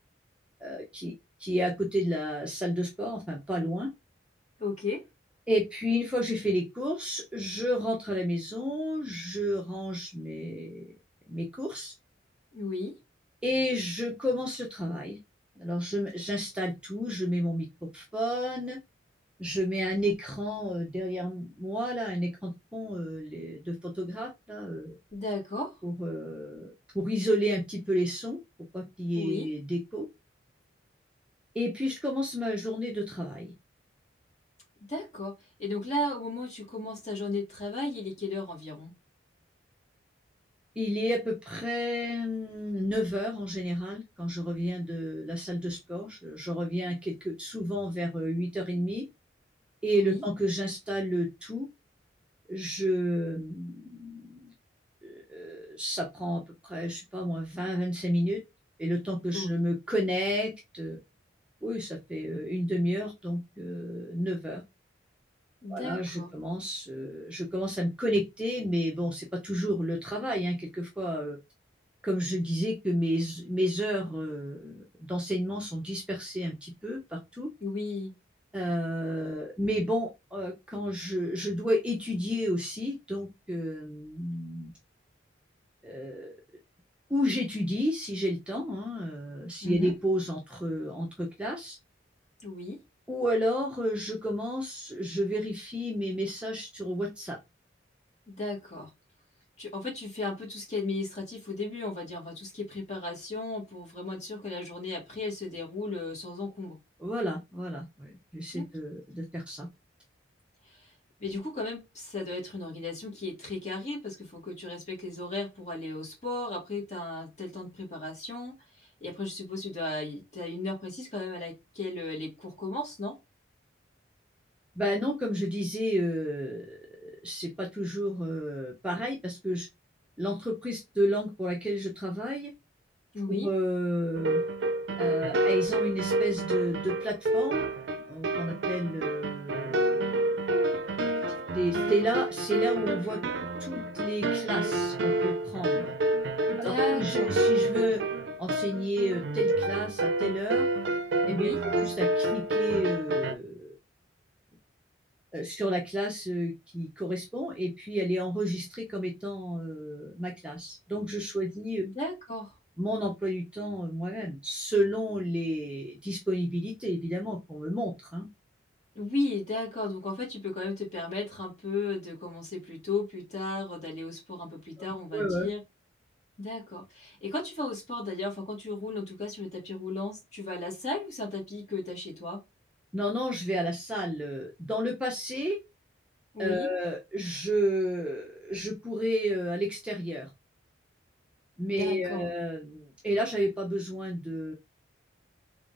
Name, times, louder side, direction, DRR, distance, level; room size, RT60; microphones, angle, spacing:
voice 1, 0.6-1.1 1.4-3.9 5.5-10.8 11.3-11.9 13.4-15.2 15.6-17.7 17.9-18.8 19.4-25.0 25.8-28.4 28.7-30.1 31.5-33.5 40.8-49.1 49.8-51.7 52.5-54.5 55.0-56.4 56.7-58.4 58.8-61.0 61.6-64.6 65.7-71.4 72.0-77.5 78.5-84.7 85.8-86.3 87.1-91.8 93.1-97.4 107.0-109.7 124.8-129.7 130.2-132.5 133.4-134.4 135.0-137.7 138.1-140.4 141.5-143.2 143.6-145.9 146.6-146.7 147.0-148.0 148.4-150.7 151.3-151.5 151.8-153.7 155.3-161.8 162.8-168.3 174.8-175.5 182.9-185.6 186.4-190.3 191.6-194.5, equal, 5° right, -2 dB, 0.6 m, -31 dB
voice 2, 4.6-5.0 12.5-12.9 25.1-25.7 29.1-29.5 34.9-35.3 35.6-38.9 49.9-50.2 59.3-59.5 65.6-66.3 77.6-78.1 89.6-89.9 92.4-92.8 98.3-98.9 99.6-106.8 108.5-108.7 110.7-110.9 111.2-123.2 133.1-133.5 146.5-147.9 151.2-151.6 161.8-162.5 168.9-175.6 176.4-182.4 186.3-186.7 191.7-192.2, left 3 dB, 40° left, -1 dB, 1.6 m, -35 dB
sound 1, 134.1-153.3, right 1 dB, 65° right, 0.4 m, -28 dB
3.5 x 3.4 x 2.5 m, 0.22 s
head